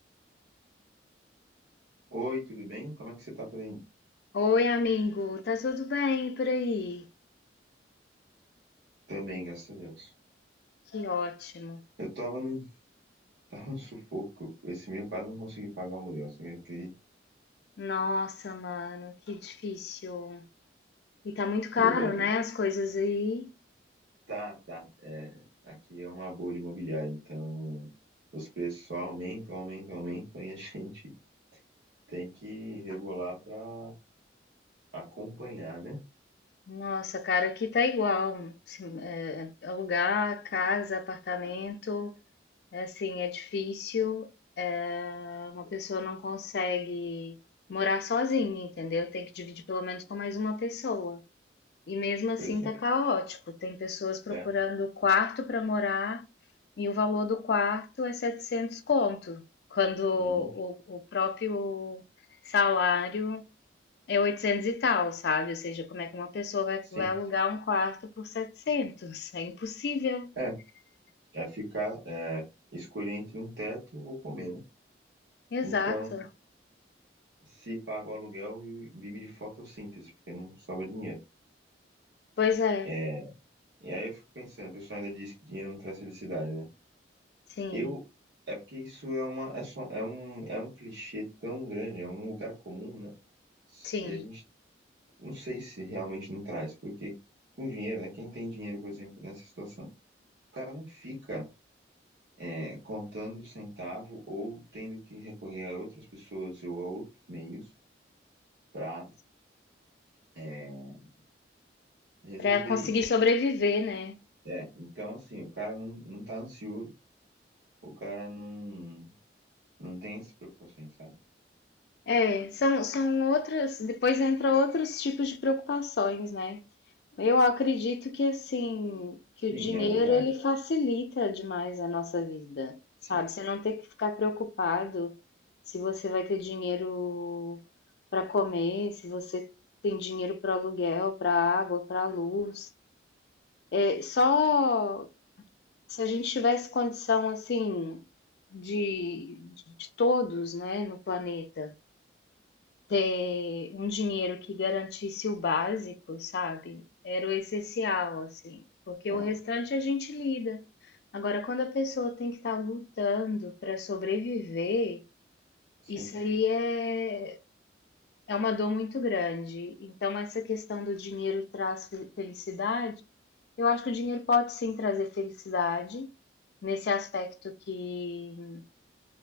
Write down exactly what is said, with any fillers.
Oi, tudo bem? Como é que você tá por aí? Oi, amigo, tá tudo bem por aí? Também, graças a Deus. Que ótimo. Eu tava num, tava num sufoco. Esse mês eu quase não consegui pagar o aluguel, você acredita? Nossa, mano, que difícil. E tá muito caro, né? As coisas aí. Tá, tá. É, aqui é uma bolha imobiliária, então os preços só aumentam, aumentam, aumentam e a gente tem que regular para acompanhar, né? Nossa, cara, aqui tá igual. Assim, é, alugar casa, apartamento, é assim, é difícil. É, uma pessoa não consegue morar sozinha, entendeu? Tem que dividir pelo menos com mais uma pessoa. E mesmo assim Pois tá é. caótico. Tem pessoas É, procurando quarto para morar e o valor do quarto é setecentos conto, quando hum, o, o próprio salário é oitocentos e tal, sabe? Ou seja, como é que uma pessoa vai, vai sim. alugar um quarto por setecentos? É impossível. É, é ficar, é, escolher entre um teto ou comer, né? Então, Exato. se paga o aluguel, vi- vive de fotossíntese, porque não sobra dinheiro. Pois é, E aí eu fico pensando, o pessoal ainda diz que dinheiro não traz felicidade, né? sim. Eu, é porque isso é uma, é só, é um, é um clichê tão grande, é um lugar comum, né? E a Sim. gente não sei se realmente não traz, porque com dinheiro, né? Quem tem dinheiro, por exemplo, nessa situação, o cara não fica é, contando centavo ou tendo que recorrer a outras pessoas ou a outros meios para Pra resolver conseguir isso. sobreviver, né? É, então, assim, o cara não, não tá ansioso, o cara não, não tem essas preocupações, sabe? É, são, são outras, depois entra outros tipos de preocupações, né? Eu acredito que assim, que o Sim, é dinheiro ele verdade. facilita demais a nossa vida, sabe? Sim. Você não tem que ficar preocupado se você vai ter dinheiro para comer, se você tem dinheiro para aluguel, para água, para luz. É só se a gente tivesse condição assim de, de todos, né, no planeta ter um dinheiro que garantisse o básico, sabe? Era o essencial, assim, porque o É, restante a gente lida. Agora, quando a pessoa tem que estar lutando para sobreviver, isso sim, aí é, é uma dor muito grande. Então, essa questão do dinheiro traz fe- felicidade, eu acho que o dinheiro pode sim trazer felicidade, nesse aspecto que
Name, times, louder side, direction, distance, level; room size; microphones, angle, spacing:
voice 1, 2.1-3.8 9.1-10.1 12.0-12.7 13.5-16.9 21.7-22.2 24.3-27.9 28.3-31.1 32.1-33.9 34.9-36.0 52.4-52.7 54.3-54.5 60.2-60.5 66.9-67.1 70.4-70.5 71.3-72.5 72.7-74.6 75.6-76.2 77.4-81.2 82.8-83.3 83.8-86.7 87.7-88.0 88.5-93.1 93.7-94.4 95.2-97.1 97.6-99.9 100.5-101.5 102.4-107.7 108.7-109.1 110.3-111.1 112.2-112.9 114.4-116.9 117.8-119.1 119.8-121.1 129.5-130.2 133.0-133.2 159.1-159.3 165.8-166.1, equal, 75° right, 1.1 m, -38 dB
voice 2, 4.3-7.1 10.9-11.8 17.8-20.4 21.2-23.5 36.7-42.1 42.7-44.3 44.6-47.4 47.7-51.2 51.9-56.2 56.8-59.4 59.7-62.0 62.4-63.4 64.1-70.3 75.5-76.3 82.4-82.9 87.6-87.9 93.8-94.2 112.4-114.1 122.1-126.6 127.2-129.2 129.4-132.8 133.1-135.1 135.7-137.6 138.1-139.5 139.8-142.7 143.7-145.1 145.9-148.0 148.5-151.7 152.9-158.6 158.9-160.6 161.1-165.0 165.9-167.4 168.3-172.9 173.6-176.1 176.6-178.6, left 4 dB, 60° left, 0.4 m, -29 dB
2.5 x 2.3 x 2.4 m
head